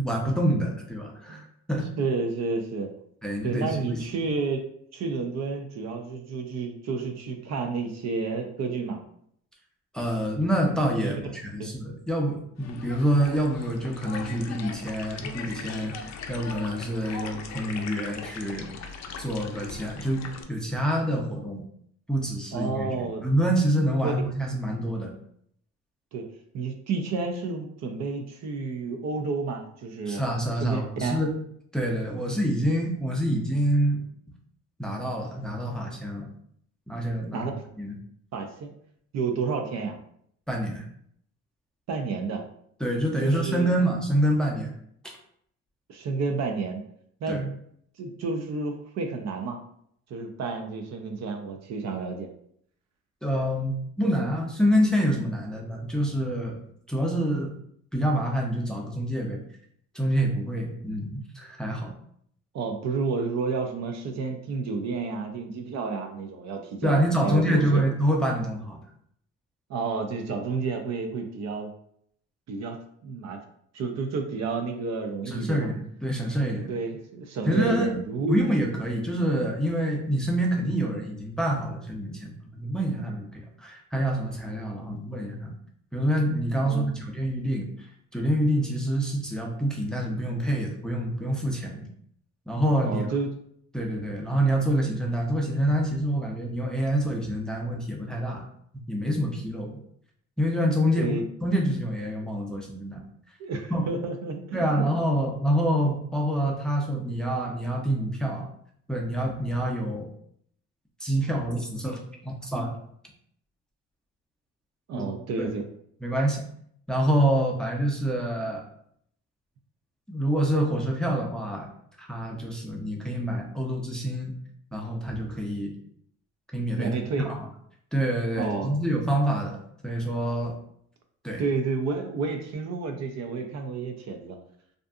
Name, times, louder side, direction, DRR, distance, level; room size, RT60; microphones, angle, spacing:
voice 1, 0.0-1.9 3.2-4.0 9.9-21.6 22.1-25.1 30.1-31.3 31.7-34.0 34.8-36.3 36.9-37.5 37.8-38.0 40.5-40.8 42.8-44.7 45.0-45.1 47.3-47.4 53.2-56.6 56.9-57.6 57.9-59.4 59.9-61.9 66.8-68.8 75.3-76.7 77.5-78.0 78.3-85.5 85.9-87.7 88.1-91.9 92.5-93.0 93.7-98.4 98.9-99.7 100.4-101.2 101.4-103.0 103.7-103.8 104.5-108.5 108.9-110.1 111.0-112.7 114.9-115.1 115.4-115.5 116.0-116.4 116.9-118.6 120.1-121.7 122.0-124.3 124.7-125.8 126.5-126.9 127.3-127.4 127.9-130.5 131.2-131.4, equal, ahead, 0 dB, 0.5 m, -27 dB
voice 2, 2.0-2.9 3.4-4.6 4.9-9.0 11.6-11.7 22.5-23.2 24.0-24.1 26.1-26.2 26.5-30.2 30.6-31.2 37.3-37.5 38.3-38.7 39.1-40.0 41.9-42.4 43.2-43.7 45.9-46.8 47.2-47.5 48.0-49.6 50.1-52.3 62.5-67.8 69.7-71.7 72.5-73.4 73.7-75.7 76.7-78.5 86.6-87.0 92.8-93.3 101.0-101.2 103.4-104.9 114.9-115.6 126.8-127.3 128.4-128.7 131.4-134.4, right 4 dB, 60° right, 4 dB, 0.5 m, -30 dB
sound 1, 12.6-20.4, left 5 dB, 60° left, 0.4 m, -40 dB
2.5 x 2.5 x 2.3 m, 0.66 s
cardioid pair, 90°, 30 cm